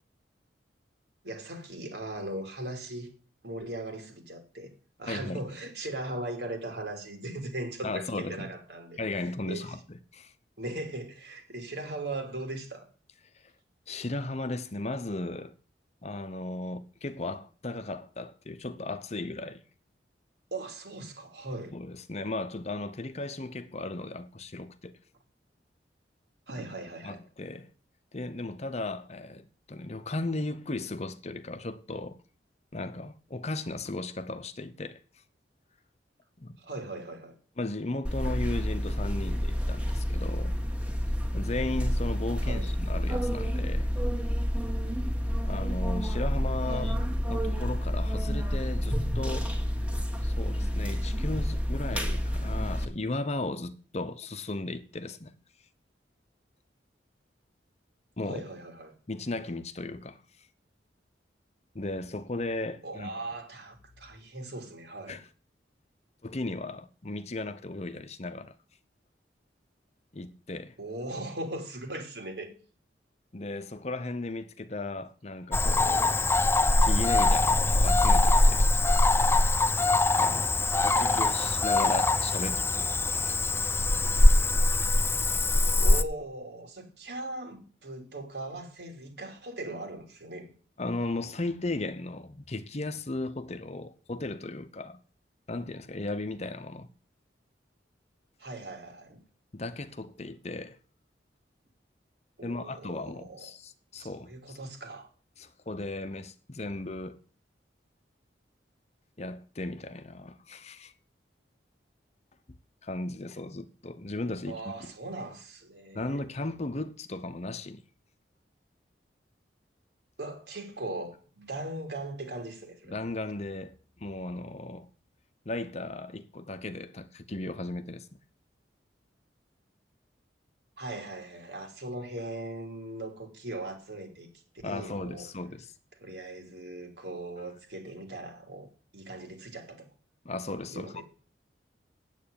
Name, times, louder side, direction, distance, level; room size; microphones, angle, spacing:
voice 1, 1.2-3.1 3.4-4.7 5.0-9.0 9.5-9.6 10.6-12.9 20.5-21.7 26.5-27.2 36.6-37.4 42.4-42.7 46.7-47.0 58.3-59.0 62.8-65.2 70.8-72.5 80.9-81.5 85.8-90.5 98.4-99.2 102.4-103.5 104.0-105.1 114.4-116.2 120.2-122.9 130.8-134.3 134.6-135.3 136.0-139.9 140.7-141.0, right 2 dB, 70° right, 3.3 m, -39 dB
voice 2, 5.1-5.4 7.8-8.5 9.0-9.8 10.1-10.3 13.3-13.5 13.9-15.5 16.0-19.6 21.7-25.0 27.0-27.7 28.1-32.2 32.7-35.0 36.4-36.6 37.6-40.6 41.3-43.9 45.4-47.0 47.3-49.5 50.2-55.3 58.2-58.4 59.1-60.2 61.7-63.1 65.1-65.2 66.2-68.5 70.1-70.7 73.3-76.2 76.8-78.7 80.2-83.5 90.8-95.0 95.5-96.9 99.5-100.8 102.4-104.6 105.4-107.2 109.2-110.9 112.8-114.7 115.9-117.8 122.9-124.9 125.4-128.1 134.6-135.7 140.2-141.0, left 2 dB, 40° left, 0.9 m, -36 dB
sound 1, 38.0-52.8, equal, 5° right, 1.9 m, -29 dB
Cricket / Frog, 75.5-86.0, left 2 dB, 15° left, 0.5 m, -23 dB
9.3 x 8.3 x 8.7 m
head